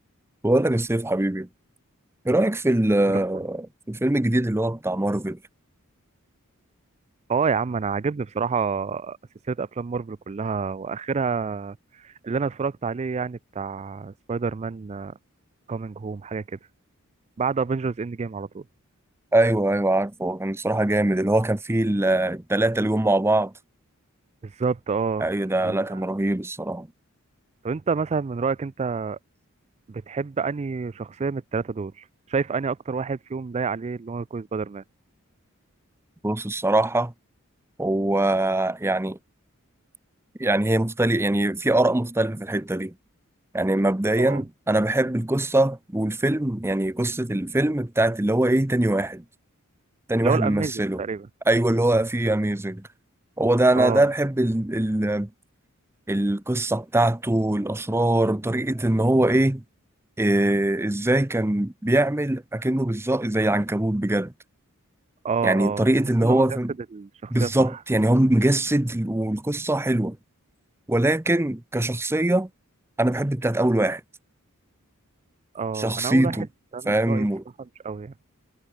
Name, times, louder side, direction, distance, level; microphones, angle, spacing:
voice 1, 0.4-1.5 2.2-5.4 19.3-23.5 25.2-26.9 36.2-37.1 37.8-39.2 40.4-42.9 43.5-49.2 50.1-51.0 51.5-52.9 53.4-55.3 56.1-59.6 60.2-64.3 65.4-66.7 67.3-70.2 70.9-72.5 73.0-74.0 75.7-76.5 76.9-77.4, right 1 dB, 10° right, 0.7 m, -22 dB
voice 2, 3.0-3.4 7.3-9.2 9.5-15.2 15.7-16.6 17.4-18.6 24.4-25.3 25.6-26.2 27.6-29.2 29.9-32.0 32.3-34.8 44.2-44.4 50.2-51.3 53.8-54.1 65.2-65.9 66.2-66.6 66.9-67.7 75.5-76.5 76.7-77.3 77.6-78.1, right 5 dB, 30° right, 0.4 m, -28 dB
head